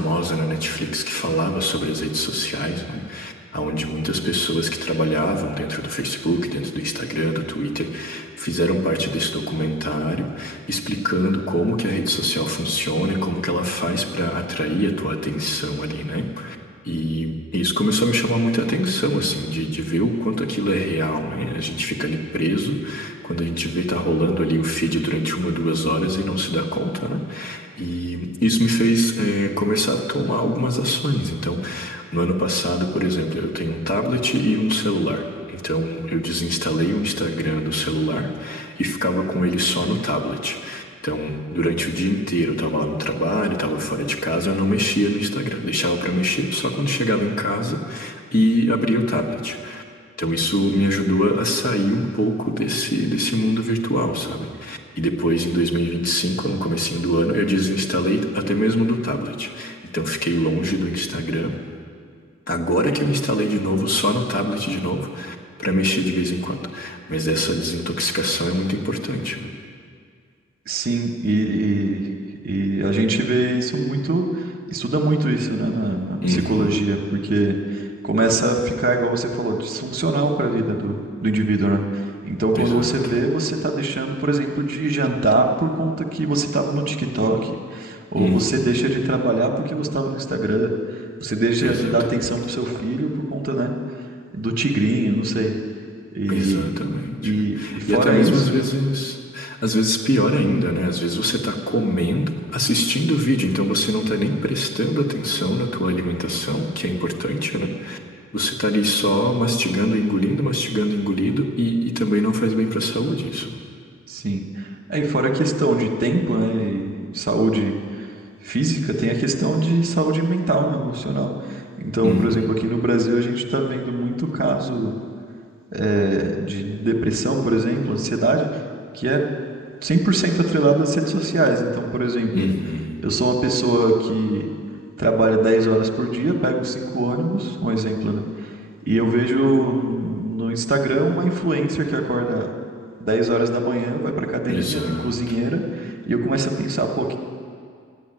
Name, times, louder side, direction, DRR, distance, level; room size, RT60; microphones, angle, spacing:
voice 1, 0.0-16.6 16.8-49.8 50.2-61.6 62.5-69.5 76.2-76.7 82.5-83.0 88.2-88.8 91.6-92.1 96.3-108.0 108.3-113.6 122.0-122.5 132.3-133.0 144.5-145.1, equal, 45° left, 2 dB, 1.3 m, -23 dB
voice 2, 70.7-72.1 72.4-90.8 91.2-93.7 94.3-95.6 96.1-96.7 97.2-98.7 114.1-118.1 118.4-125.0 125.7-128.6 128.9-129.3 129.8-132.4 133.0-134.5 135.0-138.2 138.9-142.5 143.0-147.2, right 2 dB, 45° right, 3 dB, 1.1 m, -22 dB
14.0 x 10.0 x 8.9 m, 2.1 s
head